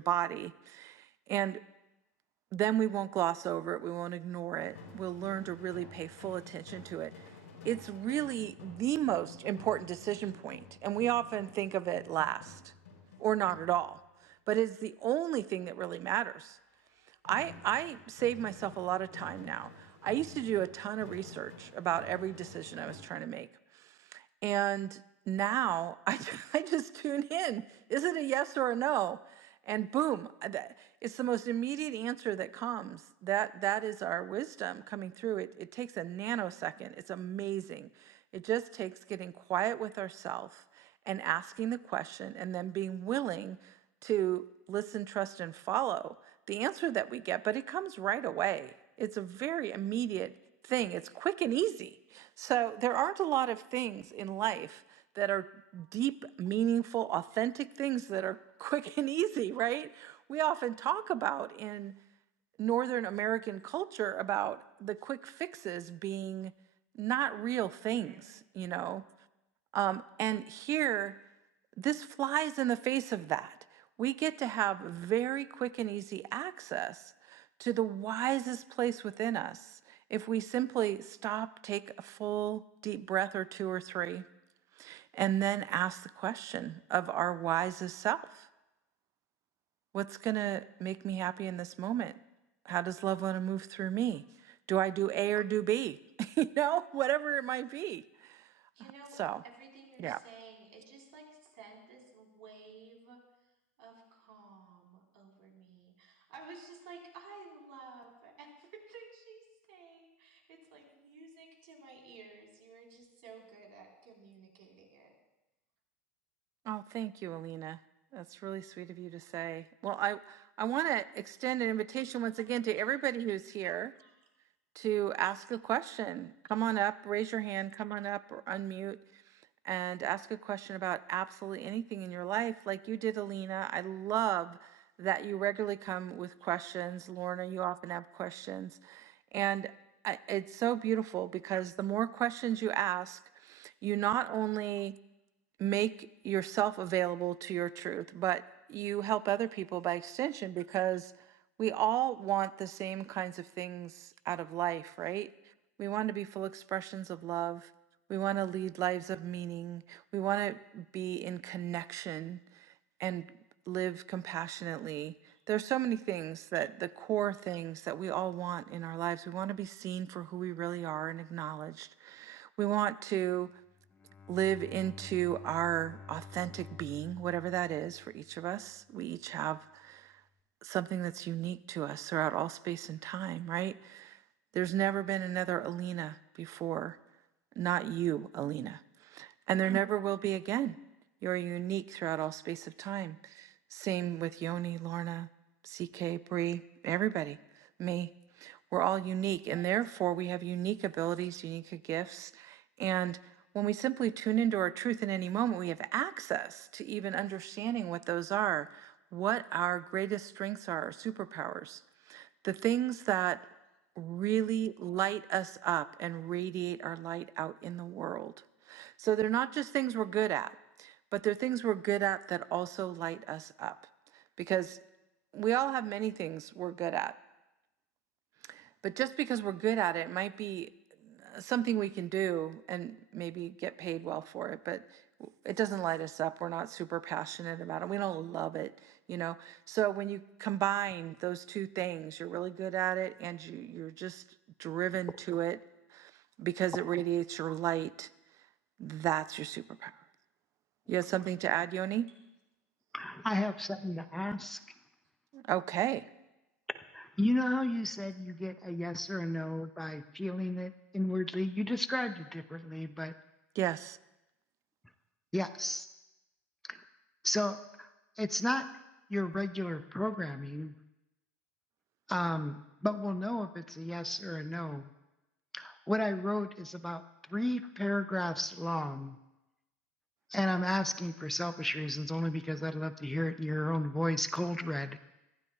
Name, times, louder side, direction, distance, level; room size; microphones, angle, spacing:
voice 1, 0.0-1.6 2.5-7.3 7.6-12.6 13.2-14.0 14.5-16.6 17.2-23.5 24.1-25.0 25.3-43.7 44.0-46.1 46.5-50.3 50.6-55.5 55.7-62.0 62.6-66.5 67.0-69.0 69.7-71.2 71.8-84.3 84.8-88.5 89.9-92.2 92.7-98.5 99.2-99.4 100.0-100.2 116.7-117.8 118.1-123.9 124.8-129.0 129.6-139.7 140.0-145.0 145.6-148.4 148.7-151.1 151.6-155.3 155.8-157.7 158.1-162.7 163.0-163.3 163.7-165.1 165.5-173.6 174.3-180.1 180.6-184.2 184.5-187.0 187.6-190.8 191.2-195.3 195.6-198.1 198.4-203.2 203.5-211.8 212.1-213.4 214.0-218.3 218.7-223.8 224.1-224.8 225.3-227.1 228.5-230.7 231.0-244.2 244.6-245.6 245.9-246.1 246.4-248.1 248.8-250.0 250.9-252.1 255.3-256.1 263.6-264.0, right 12 dB, 40° right, 0.5 m, -33 dB
sound 1, 4.6-14.1 15.4-15.7 16.1-16.2 16.5-16.9 17.2-23.0, left 4 dB, 85° left, 3.9 m, -51 dB
voice 2, 98.7-115.1 118.6-118.7 124.0-124.2 188.4-188.5, right 4 dB, 65° right, 4.3 m, -54 dB
Bowed string instrument, 173.7-178.9, left 5 dB, 25° left, 1.0 m, -51 dB
voice 3, 252.9-254.6 256.9-263.1 265.3-265.9 266.6-266.8 267.2-267.9 268.2-268.7 269.1-270.8 272.1-274.9 275.5-277.0 277.3-279.2 280.3-285.0, left 1 dB, 5° left, 0.6 m, -33 dB
24.5 x 15.0 x 2.4 m
hypercardioid pair, 90°, 8 cm